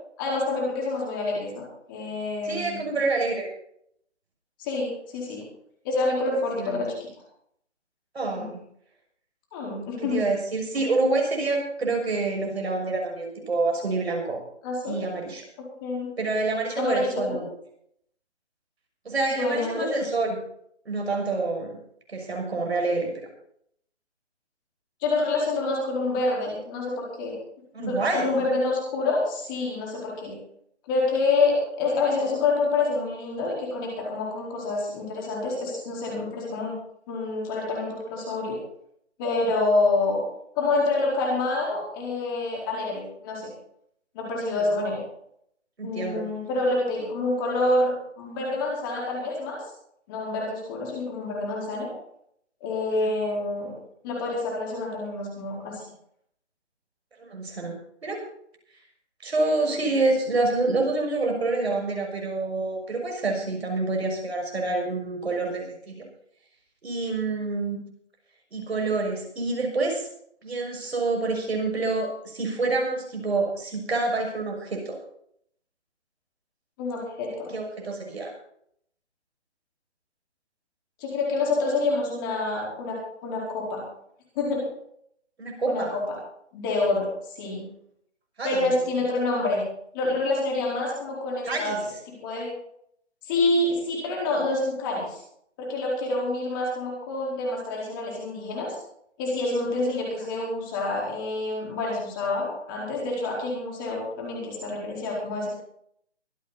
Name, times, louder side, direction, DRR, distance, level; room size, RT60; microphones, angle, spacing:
voice 1, 0.2-2.8 4.6-5.4 5.8-7.1 8.3-8.5 9.5-10.2 14.6-15.0 15.8-16.1 16.8-17.4 19.4-20.0 25.0-27.4 27.8-30.4 30.9-36.8 37.1-38.6 39.2-40.2 40.6-43.5 44.1-45.0 45.8-49.6 50.1-51.9 52.6-53.7 54.0-55.8 76.8-77.5 81.0-83.8 84.3-84.6 85.7-86.0 86.5-87.7 88.4-89.6 89.9-91.8 92.1-92.5 93.2-95.2 95.6-98.8 99.2-105.5, left 2 dB, 20° left, -2 dB, 4.5 m, -27 dB
voice 2, 2.4-3.5 6.6-6.8 8.1-8.6 10.0-14.4 14.8-15.4 16.2-17.5 19.0-20.4 20.8-21.8 22.1-23.1 27.7-28.3 44.5-44.7 45.8-46.3 53.0-53.2 57.2-58.2 59.2-66.1 66.8-67.8 68.5-70.1 70.4-75.0 77.5-78.3 85.4-85.9 88.4-89.0 91.5-91.8, right 3 dB, 60° right, 1 dB, 6.3 m, -27 dB
24.0 x 9.2 x 4.2 m, 0.69 s
figure-of-eight pair, 160°, 36 cm